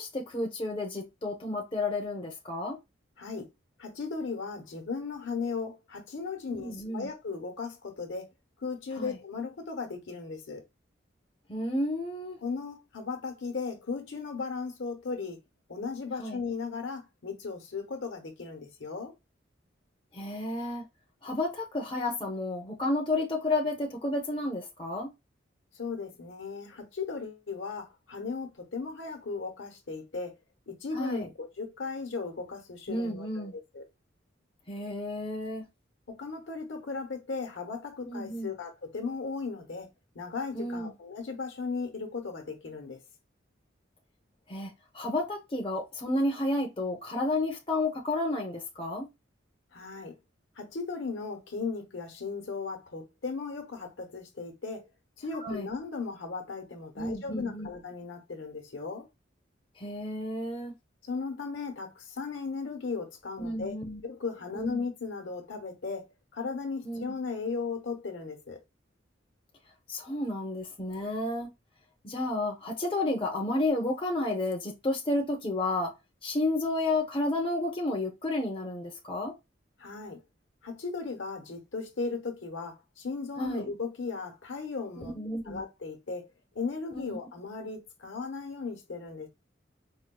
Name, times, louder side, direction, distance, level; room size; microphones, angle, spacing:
voice 1, 0.0-2.8 6.5-7.1 9.0-9.2 11.5-12.4 16.2-16.4 20.1-20.8 21.2-25.1 30.9-31.3 32.9-33.5 34.7-35.6 38.1-38.5 40.5-40.9 44.5-49.1 55.4-55.7 57.0-57.7 59.8-60.7 63.4-64.0 64.5-64.9 66.8-67.0 69.9-71.5 72.0-75.9 76.2-79.3 83.4-83.6 85.0-85.6 86.9-87.2, left 2 dB, 25° left, 0.7 m, -31 dB
voice 2, 3.2-3.5 3.8-8.3 8.6-10.6 12.4-15.4 15.7-19.1 25.7-30.4 30.7-33.8 36.1-39.9 40.1-43.0 49.7-50.2 50.6-54.8 55.2-59.1 61.1-63.8 64.0-66.1 66.3-68.6 79.8-80.2 80.6-85.1 85.5-89.3, left 4 dB, 80° left, 1.0 m, -36 dB
4.6 x 2.2 x 2.2 m
head